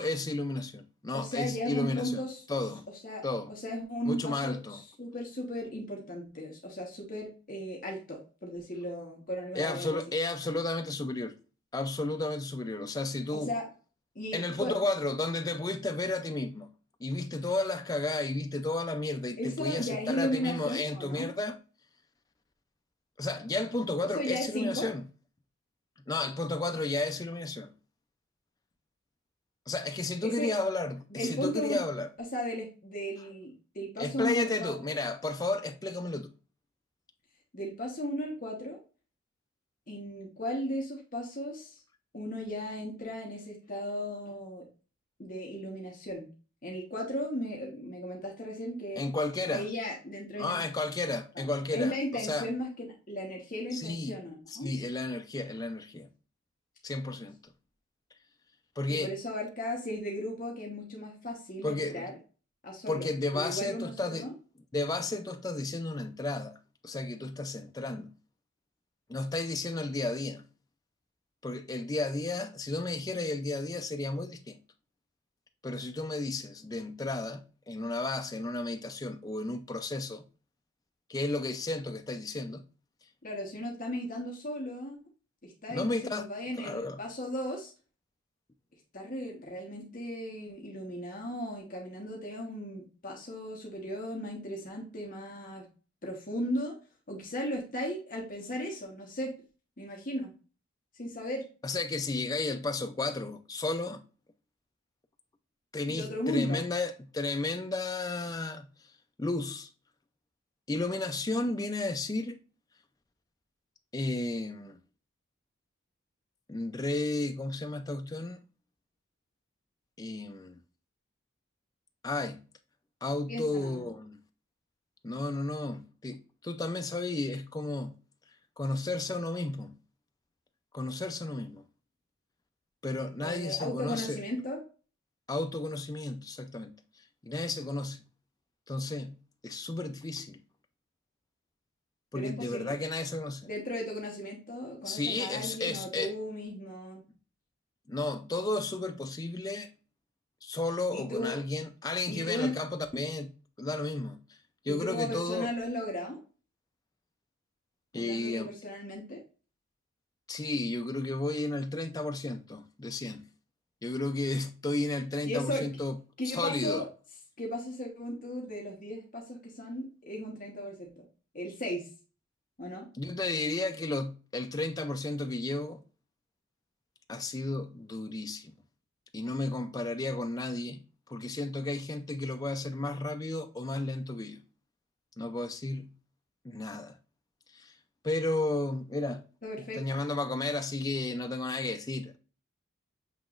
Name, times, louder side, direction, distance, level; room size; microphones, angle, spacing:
voice 1, 0.0-2.2 2.5-2.9 3.2-3.5 4.1-4.8 9.6-11.4 11.7-13.5 14.3-16.7 17.0-21.6 23.2-25.1 26.1-27.7 29.7-32.1 34.0-36.3 49.0-49.7 50.4-52.5 53.7-54.2 54.5-56.1 56.8-57.5 58.8-59.1 61.6-62.1 62.9-64.3 64.7-66.5 66.8-68.1 69.1-70.4 71.4-74.6 75.6-80.2 81.1-82.6 85.7-86.3 86.6-87.0 101.6-104.0 105.7-108.7 109.2-109.7 110.7-112.4 113.9-114.8 116.5-118.4 120.0-120.6 122.0-122.4 123.0-124.2 125.0-128.0 128.6-129.7 130.7-131.6 132.8-134.2 135.3-136.7 137.2-138.0 138.7-140.4 142.1-143.5 144.8-146.1 147.9-149.7 150.4-154.4 154.6-155.5 157.9-158.6 160.3-163.2 163.8-166.0 166.2-166.9 173.0-175.8 177.1-178.5 179.1-180.8 181.1-184.4 185.2-185.9 186.4-187.0 187.5-187.7 188.0-189.2 189.6-192.2, left 2 dB, 15° left, 0.3 m, -33 dB
voice 2, 1.1-2.4 3.0-3.2 3.5-10.0 13.3-13.6 14.1-14.7 19.4-21.3 24.1-24.9 30.2-30.5 31.1-31.8 32.3-34.9 37.5-38.8 39.9-41.8 42.1-44.6 45.2-46.3 46.6-49.0 49.5-50.6 51.7-54.7 58.9-62.2 62.6-64.3 83.2-85.0 85.4-87.7 88.9-95.7 96.0-96.7 97.1-99.3 99.8-100.3 100.9-101.4 105.9-106.7 123.3-123.8 133.2-134.6 142.1-142.8 143.5-147.0 150.9-151.4 152.1-152.5 154.7-156.2 157.9-159.2 165.2-165.7 166.2-166.8 167.4-171.0 171.3-171.9 172.6-173.2 189.4-189.8, left 1 dB, 40° left, 1.0 m, -36 dB
7.4 x 2.9 x 2.4 m
head